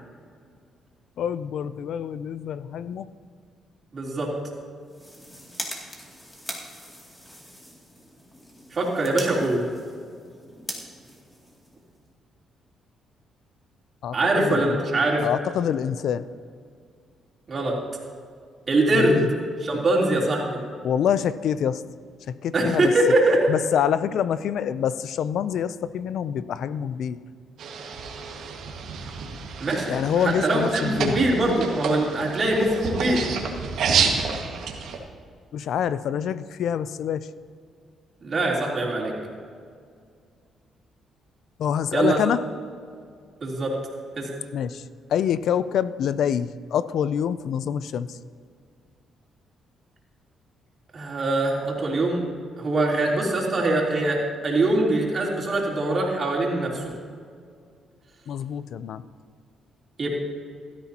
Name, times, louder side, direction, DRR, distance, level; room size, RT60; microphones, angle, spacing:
voice 1, 1.2-3.1 14.0-14.8 15.2-16.3 18.9-19.3 20.8-21.8 22.3-22.9 23.5-27.2 29.9-31.2 35.5-37.3 41.6-42.4 44.5-44.8 45.1-48.2 58.3-59.0, left 9 dB, 70° left, 15 dB, 0.5 m, -26 dB
voice 2, 3.9-4.3 8.7-9.7 14.1-15.3 17.5-17.7 18.7-19.3 19.6-20.6 22.5-23.4 29.6-33.2 38.2-39.1 41.9-42.2 43.4-43.7 44.2-44.3 50.9-52.2 52.6-56.9 60.0-60.1, right 2 dB, 40° right, -3 dB, 3.4 m, -23 dB
sound 1, 4.8-12.1, equal, 15° left, 2.5 m, -41 dB
sound 2, 27.6-35.0, right 5 dB, 75° right, 1.7 m, -29 dB
16.5 x 13.0 x 2.9 m, 2.2 s
cardioid pair, 90°, 0 cm